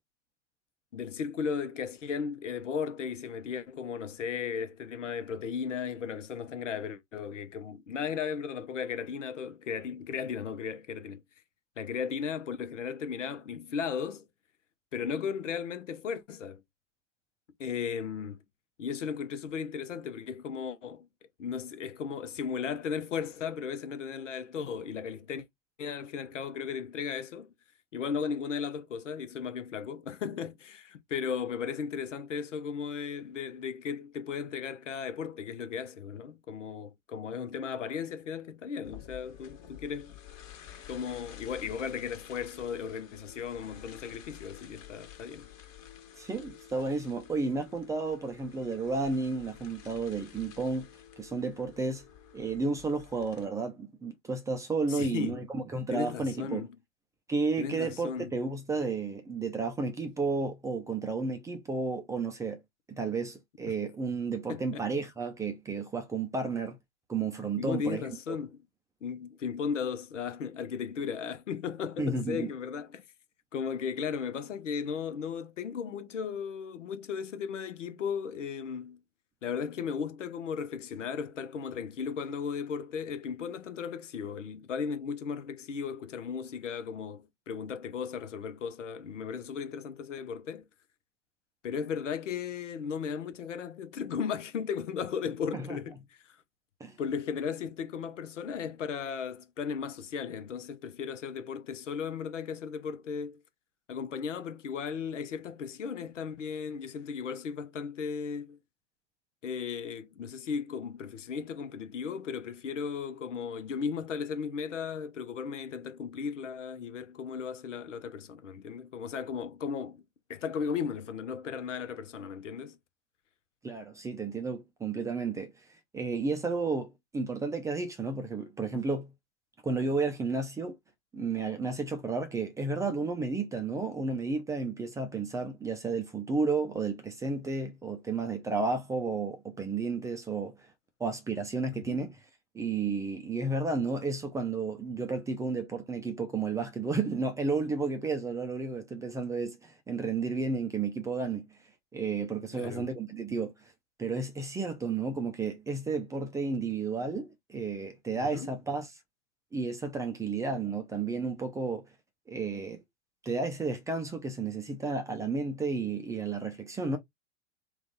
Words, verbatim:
del círculo de- que hacían eh, deporte y se metían como, no sé, este tema de proteínas, y bueno, que eso no es tan grave, pero que, como- nada grave, pero tampoco la creatina, to- creati- creatina, no, crea- creatina. La creatina por lo general terminaba inflados, pero no con realmente fuerza. Eh, y eso lo encontré súper interesante porque es como, no sé, es como simular tener fuerza, pero a veces no tenerla del todo. Y la calistenia, al fin y al cabo, creo que te entrega eso. Igual no hago ninguna de las dos cosas y soy más bien flaco. Pero me parece interesante eso como de, de, de qué te puede entregar cada deporte, qué es lo que hace, ¿no? Como, como es un tema de apariencia al final que está bien. O sea, tú, tú quieres como, igual, igual requiere esfuerzo, de organización, un montón de sacrificios, así que está, está bien. Sí, está buenísimo. Oye, me has contado, por ejemplo, del running, me has contado del ping pong, que son deportes eh, de un solo jugador, ¿verdad? Tú estás solo y no hay Sí, como que un tienes trabajo en equipo. razón. ¿Qué, Tienes qué deporte te razón. gusta de, de trabajo en equipo o contra un equipo o no sé, tal vez eh, un deporte en pareja que, que juegas con un partner, como un No, frontón, por tienes ejemplo? razón. Un ping-pong de a dos, ah, arquitectura. ah, No, sé, que es verdad. Como que, claro, me pasa que no, no tengo mucho, mucho de ese tema de equipo. eh, la verdad es que me gusta como reflexionar o estar como tranquilo cuando hago deporte. El ping-pong no es tanto reflexivo. El running es mucho más reflexivo, escuchar música, como preguntarte cosas, resolver cosas. Me parece súper interesante ese deporte. Pero es verdad que no me dan muchas ganas de estar con más gente cuando hago deporte. Por lo general, si estoy con más personas es para planes más sociales, entonces prefiero hacer deporte solo en verdad que hacer deporte acompañado porque igual hay ciertas presiones también. Yo siento que igual soy bastante, eh, no sé si como perfeccionista o competitivo, pero prefiero como yo mismo establecer mis metas, preocuparme de intentar cumplirlas y ver cómo lo hace la, la otra persona, ¿me entiendes? Como, o sea, como, como estar conmigo mismo en el fondo, no esperar nada de la otra persona, ¿me entiendes? Claro, sí, te entiendo completamente. Eh, y es algo importante que has dicho, ¿no? Por ejemplo, por ejemplo, cuando yo voy al gimnasio, me, ha- me has hecho acordar que es verdad, uno medita, ¿no? Uno medita, empieza a pensar ya sea del futuro o del presente o temas de trabajo o, o pendientes o, o aspiraciones que tiene. Y, y es verdad, ¿no? Eso cuando yo practico un deporte en equipo como el básquetbol, no, es lo último que pienso, ¿no? Lo único que estoy pensando es en rendir bien y en que mi equipo gane, eh, porque soy bastante Claro. competitivo. Pero es, es cierto, ¿no? Como que este deporte individual eh, te da Ujú. esa paz y esa tranquilidad, ¿no? También un poco eh, te da ese descanso que se necesita a la mente y, y a la reflexión, ¿no?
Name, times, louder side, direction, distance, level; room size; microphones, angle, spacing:
voice 1, 0.9-11.2 11.8-14.2 14.9-16.6 17.6-18.4 18.8-21.1 21.4-25.4 25.8-27.5 27.9-40.1 40.9-45.5 54.9-55.4 55.9-56.7 57.6-58.3 63.7-63.8 64.5-64.8 67.6-68.6 69.0-73.0 73.5-79.0 79.4-90.7 91.6-96.4 97.0-103.4 103.9-108.6 109.4-120.0 120.3-122.8 141.9-142.0 152.5-152.9 158.2-158.6, left 6 dB, 75° left, 0.8 m, -36 dB
sound 1, 38.8-53.5, left 10 dB, 40° left, 1.4 m, -51 dB
voice 2, 46.2-50.9 51.2-52.0 52.3-56.6 57.3-62.6 62.9-66.8 67.1-68.1 72.0-72.5 95.5-95.8 96.8-97.0 123.6-125.5 125.9-129.1 129.6-130.8 131.1-140.6 141.0-142.2 142.5-151.5 151.9-153.5 154.0-158.9 159.5-161.9 162.3-162.8 163.2-167.0, right 4 dB, 10° right, 0.5 m, -32 dB
3.6 x 2.4 x 3.9 m
figure-of-eight pair, 100°, 37 cm